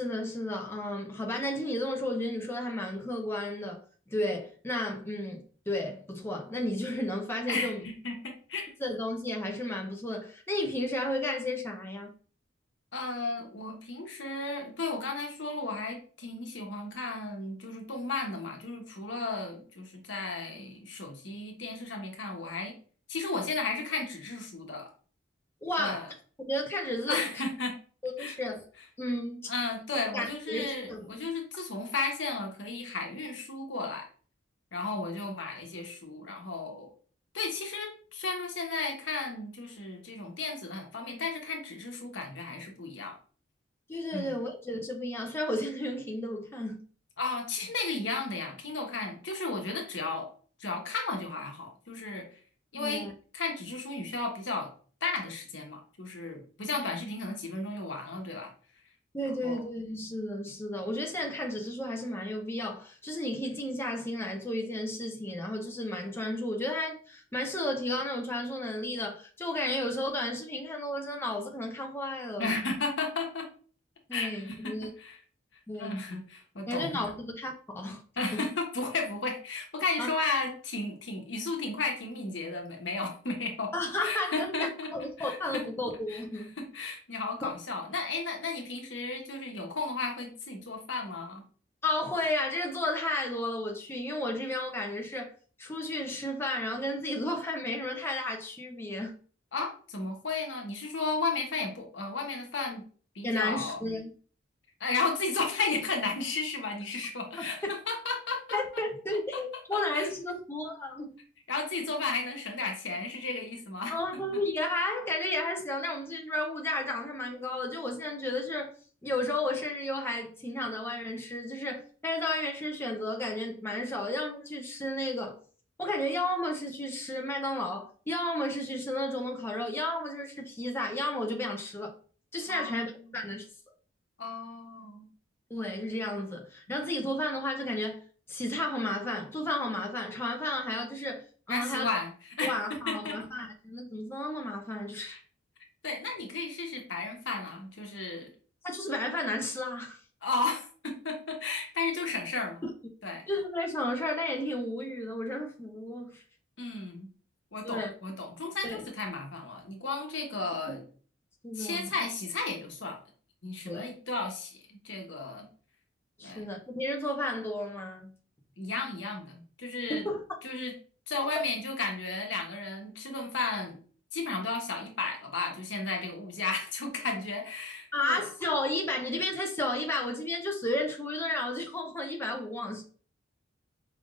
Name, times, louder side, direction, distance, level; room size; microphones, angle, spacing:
voice 1, 0.0-3.8 4.1-5.4 5.7-7.8 8.8-12.1 25.6-26.1 26.5-27.4 28.0-28.7 29.0-29.5 29.9-31.1 43.9-46.8 52.7-53.1 59.1-72.6 74.1-74.9 75.7-76.0 76.7-78.0 78.3-78.4 80.0-80.1 83.7-86.5 87.4-87.5 91.8-95.3 95.6-99.1 103.2-104.1 108.5-111.1 113.9-118.7 119.0-125.4 125.8-131.9 132.3-133.5 135.5-138.0 138.3-141.9 142.4-145.2 148.6-150.0 152.6-152.7 153.3-156.2 157.6-157.9 158.6-158.8 161.4-161.9 163.6-163.9 166.2-168.1 169.9-170.4 177.9-182.8, left 1 dB, 15° left, 0.6 m, -33 dB
voice 2, 7.5-8.7 12.9-22.8 23.1-24.9 25.8-26.1 27.1-27.8 28.2-28.4 29.5-34.1 34.7-36.9 37.3-43.2 44.1-44.3 47.2-50.3 50.6-52.3 52.7-54.7 55.0-58.5 59.4-59.6 72.4-73.5 74.1-75.2 75.7-77.0 78.2-83.7 84.0-84.9 85.2-85.6 86.1-91.4 99.5-102.8 103.1-103.8 104.8-108.6 109.3-109.4 109.7-110.1 111.5-114.4 132.5-133.3 134.2-135.1 141.5-142.1 142.4-143.2 144.9-145.2 145.8-148.3 150.2-152.6 153.0-153.2 156.6-157.1 157.5-160.8 161.6-163.0 163.4-165.5 166.2-166.5 168.6-170.1 170.4-170.7 171.1-173.8 174.1-178.2, left 3 dB, 75° left, 1.1 m, -34 dB
5.1 x 3.4 x 2.5 m
head